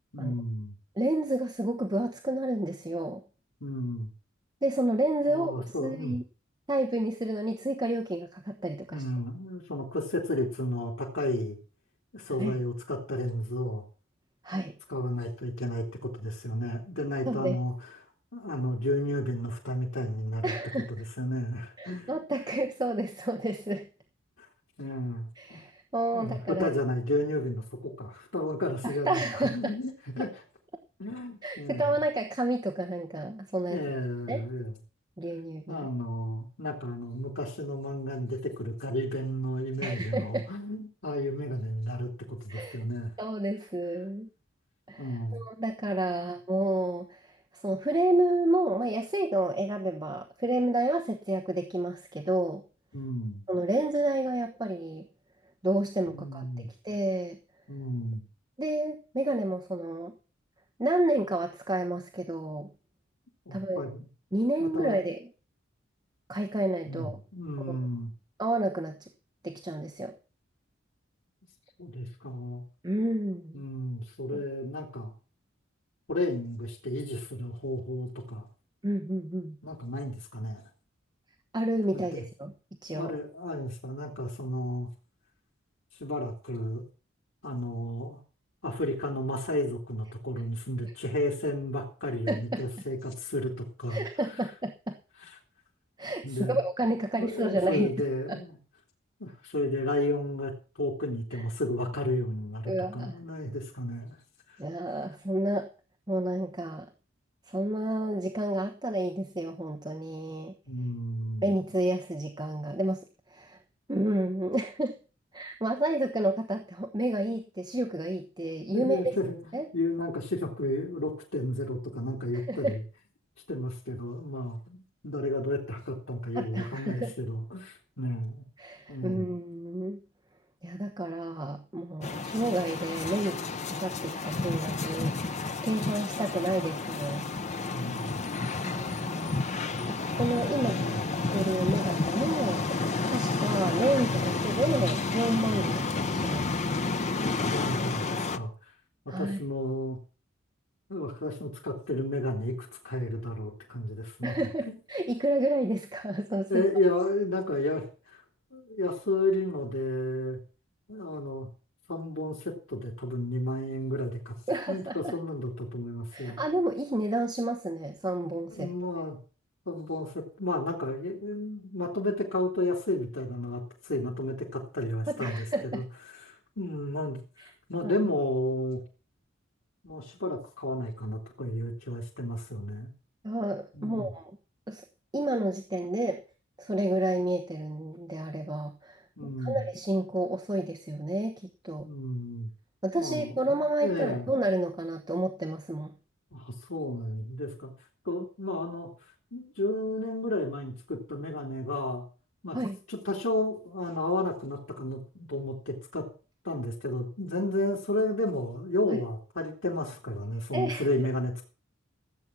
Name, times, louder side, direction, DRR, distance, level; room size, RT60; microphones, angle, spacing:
voice 1, 0.1-0.7 3.6-4.1 5.2-6.2 8.9-11.6 12.1-13.8 14.9-17.9 18.3-20.5 21.0-22.1 24.8-25.6 26.1-29.9 30.2-30.4 31.0-31.8 33.7-34.7 35.7-43.1 45.0-45.4 46.1-46.3 52.9-53.4 56.1-56.7 57.7-58.2 63.5-64.1 64.6-65.0 66.9-68.1 71.8-72.6 73.5-75.1 76.1-78.5 79.6-80.6 81.9-82.2 82.9-84.9 86.0-86.8 87.4-88.2 88.6-94.0 95.2-95.3 96.2-96.6 97.2-98.6 99.2-100.5 100.8-104.2 110.7-111.5 118.7-119.4 119.7-122.8 123.5-128.4 128.9-129.3 137.7-138.3 140.6-141.0 147.5-148.5 149.2-150.0 150.9-152.6 152.8-154.8 156.5-158.2 158.5-160.4 160.9-161.5 161.9-164.3 164.7-166.4 168.6-169.2 169.7-175.4 175.7-177.2 177.7-178.8 179.8-182.9 183.7-184.1 189.2-189.6 191.8-192.5 193.0-193.4 193.8-194.3 196.3-197.7 198.0-198.9 199.3-202.0 202.4-202.6 202.9-206.0 206.4-211.4, left 1 dB, 90° left, -3 dB, 3.0 m, -32 dB
voice 2, 1.0-3.2 4.6-5.5 5.8-6.2 6.7-9.0 12.4-12.5 14.4-14.7 17.3-17.6 20.4-20.9 21.8-23.9 25.4-26.7 28.8-29.7 31.4-33.8 34.3-34.4 35.2-35.9 39.8-40.5 42.5-42.8 43.2-44.3 44.9-47.3 47.6-52.6 53.5-55.0 55.6-57.4 58.6-60.1 60.8-62.7 63.5-63.8 64.3-65.2 66.3-67.2 67.7-67.8 68.4-69.1 69.4-70.1 72.8-73.6 74.3-74.4 78.8-79.6 81.5-82.5 82.8-83.1 92.3-92.6 93.9-95.0 96.0-97.9 98.3-98.4 101.3-101.4 102.7-103.2 104.6-105.7 106.1-106.9 107.5-110.5 111.4-113.0 113.3-113.6 113.9-115.0 115.3-119.1 119.5-119.7 122.3-122.8 126.3-127.1 128.6-130.0 130.6-133.4 133.7-137.3 138.6-139.3 139.9-140.8 141.3-142.6 143.1-146.6 149.1-149.4 154.2-156.6 164.5-165.1 166.1-168.7 175.1-175.8 177.8-177.9 183.2-184.3 184.7-184.8 185.1-186.2 186.6-191.8 192.8-195.9 202.5-202.8 208.9-209.0 210.5-210.8, right 1 dB, 20° right, 5 dB, 1.1 m, -30 dB
sound 1, 132.0-148.4, left 3 dB, 35° left, 0.7 m, -30 dB
15.5 x 8.3 x 6.0 m, 0.36 s
head